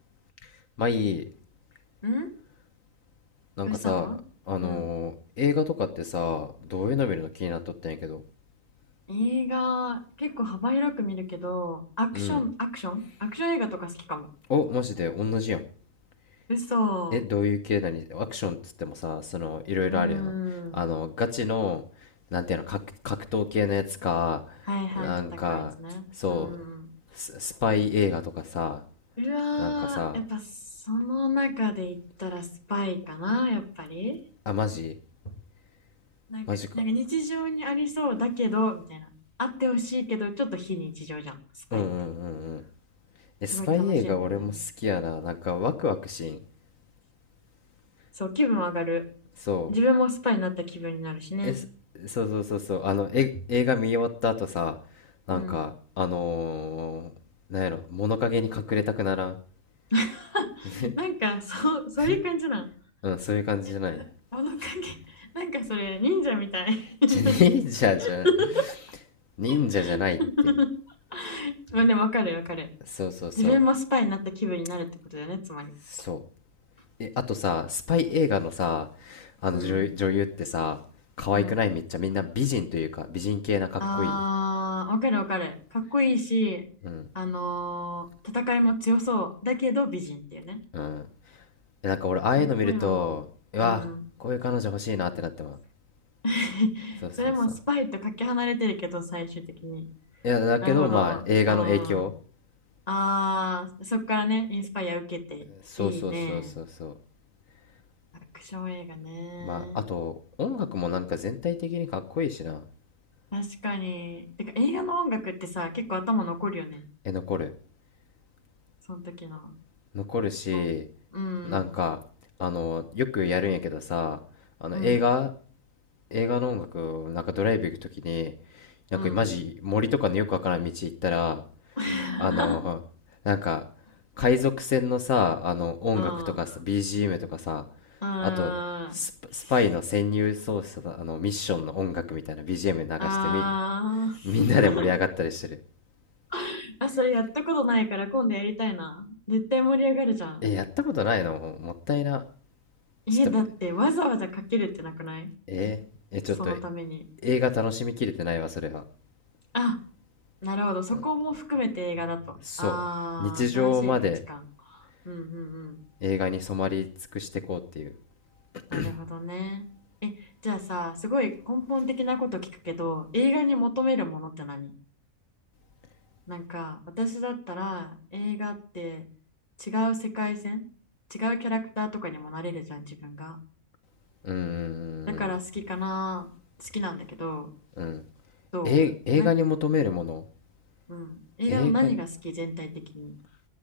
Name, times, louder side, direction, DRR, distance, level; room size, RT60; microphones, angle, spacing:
voice 1, 0.4-1.2 3.6-4.1 4.5-8.2 12.1-12.4 14.5-15.6 17.1-20.3 20.7-22.8 23.0-24.7 25.0-25.7 26.1-26.5 27.1-28.8 29.6-30.2 34.5-34.9 36.5-36.7 41.7-42.6 43.4-46.4 49.4-49.7 51.4-51.6 52.0-55.7 56.0-57.1 57.5-59.4 60.8-60.9 62.0-62.2 63.0-64.1 67.1-68.3 69.4-70.2 72.9-73.6 75.9-76.2 77.0-80.8 81.2-84.2 86.8-87.1 90.7-91.4 91.8-93.2 93.5-93.9 94.2-95.6 100.2-102.1 105.6-106.9 109.4-112.6 117.0-117.5 119.9-120.9 121.4-122.0 122.4-124.2 124.6-125.3 126.1-131.4 132.2-132.8 133.2-133.6 134.2-137.6 138.2-138.5 138.9-143.4 144.2-145.6 150.4-152.2 155.5-155.8 156.1-156.6 157.2-158.8 162.4-162.8 163.2-164.2 166.0-166.9 167.1-167.9 168.7-168.9 184.2-185.3 187.8-188.0 188.6-190.2 191.5-191.9, left 6 dB, 75° left, 8 dB, 1.5 m, -27 dB
voice 2, 3.7-4.2 4.6-4.8 9.1-14.3 16.5-17.2 19.9-20.8 24.7-25.1 25.5-26.9 29.2-30.4 30.8-34.2 35.2-35.3 36.3-39.1 39.4-41.4 41.7-41.8 43.5-44.6 48.2-49.0 49.7-51.6 55.3-55.6 59.9-62.7 63.9-64.0 64.3-67.4 68.0-68.6 69.5-70.7 71.1-72.7 73.3-75.7 79.5-79.8 81.3-81.6 83.8-86.6 87.1-90.6 92.4-93.2 93.6-94.0 96.2-99.8 100.6-101.2 101.5-102.1 102.9-105.4 105.8-106.5 108.3-109.8 113.3-116.8 118.9-119.5 120.5-120.7 121.1-121.7 124.7-125.0 128.9-129.2 131.8-132.6 135.9-136.4 138.0-139.0 139.3-139.5 143.0-144.9 146.3-150.4 153.1-155.3 155.6-155.8 156.4-157.0 159.5-159.8 160.4-163.9 164.3-165.8 168.7-169.6 170.0-172.4 172.6-174.7 176.3-179.0 179.6-180.6 181.1-183.4 185.1-186.3 186.6-187.5 188.5-188.9 189.2-189.3 190.9-192.7 192.9-193.1, left 2 dB, 30° left, 3 dB, 3.0 m, -28 dB
20.5 x 10.5 x 5.1 m, 0.43 s
omnidirectional pair, 1.4 m